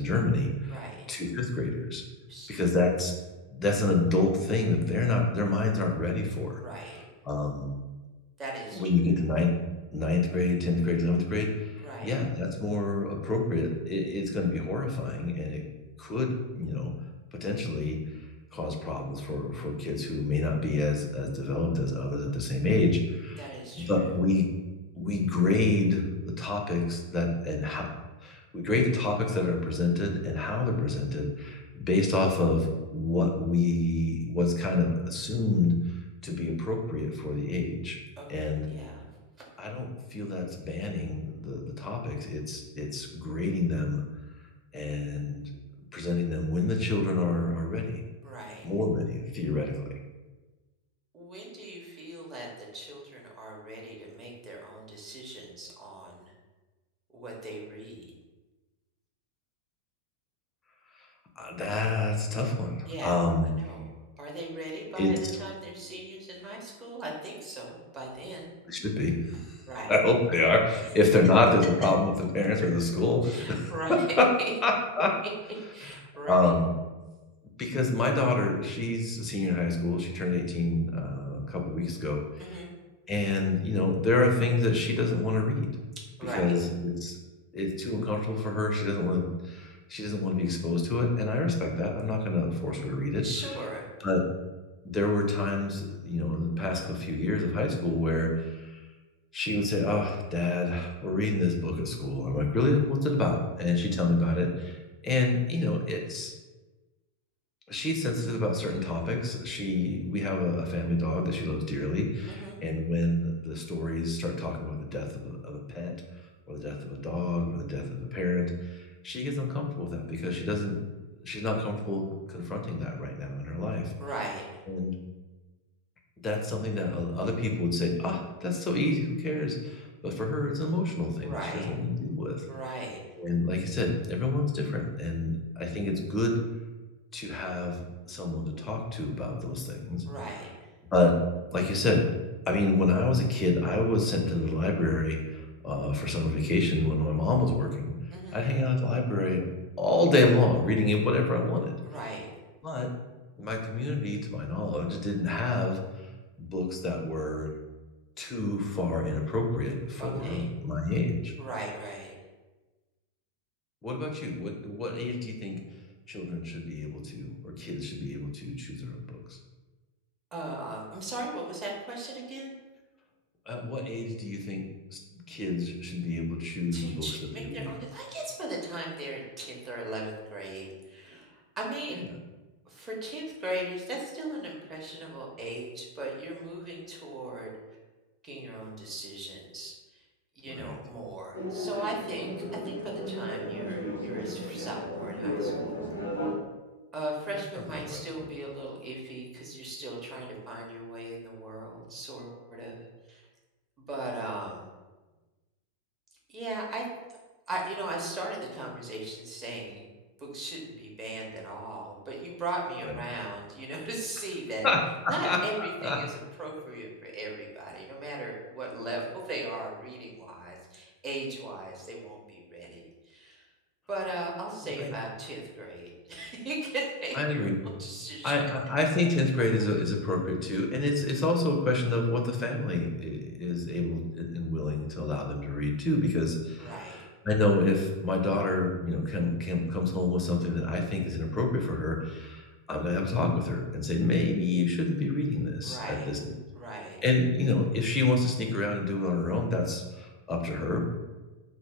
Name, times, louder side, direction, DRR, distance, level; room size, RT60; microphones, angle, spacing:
voice 1, 0.0-2.0 2.5-3.1 3.5-6.6 6.9-7.7 8.7-9.5 9.9-15.6 16.0-16.9 17.4-18.0 18.5-23.5 23.8-24.5 25.0-27.9 28.2-38.0 38.3-38.7 39.6-44.0 44.7-45.5 45.9-48.0 48.6-49.9 61.0-61.1 61.4-63.6 65.0-65.1 68.7-69.4 69.9-73.7 74.2-74.3 74.6-75.1 76.3-76.7 77.6-82.7 83.1-85.7 86.2-87.2 87.5-93.2 94.0-94.2 94.8-98.8 99.3-104.8 105.0-106.3 107.7-115.9 116.5-120.8 121.2-123.9 124.7-125.0 126.2-132.5 133.2-136.4 137.1-140.0 140.9-141.1 141.5-142.1 142.5-147.9 148.3-149.4 149.8-151.8 152.6-152.9 153.4-155.8 156.4-157.5 158.2-161.3 163.8-165.6 166.1-169.4 173.5-177.1 177.4-177.7 182.0-182.1 190.5-190.8 197.9-198.3 212.8-213.0 214.6-214.8 215.0-216.0 224.8-224.9 227.1-227.5 228.2-246.3 247.0-250.9, left 2 dB, 20° left, 1 dB, 0.5 m, -28 dB
voice 2, 0.7-1.1 2.3-2.5 6.6-7.0 8.4-9.1 11.8-12.1 23.4-24.1 38.2-39.0 48.2-48.7 51.1-56.3 57.1-58.1 62.8-63.1 63.6-63.9 64.2-68.5 69.7-69.9 73.2-74.5 75.7-76.5 82.4-82.7 86.2-86.6 93.2-93.9 112.3-112.6 124.0-124.6 131.2-131.7 132.5-133.0 140.1-140.5 148.1-148.4 151.8-152.3 160.0-160.5 161.4-162.1 170.3-172.5 176.7-182.0 182.7-187.5 188.2-190.0 190.4-195.9 196.9-202.8 203.1-203.2 203.8-204.7 206.3-206.9 207.5-209.8 210.2-214.7 215.1-223.4 223.9-227.5 227.8-228.3 236.6-237.0 245.6-246.1 246.5-247.0, right 1 dB, 25° right, -2 dB, 0.8 m, -38 dB
sound 1, 191.3-196.3, equal, 75° left, 0.5 m, -34 dB
2.8 x 2.0 x 3.4 m, 1.2 s
figure-of-eight pair, 90°, 0 cm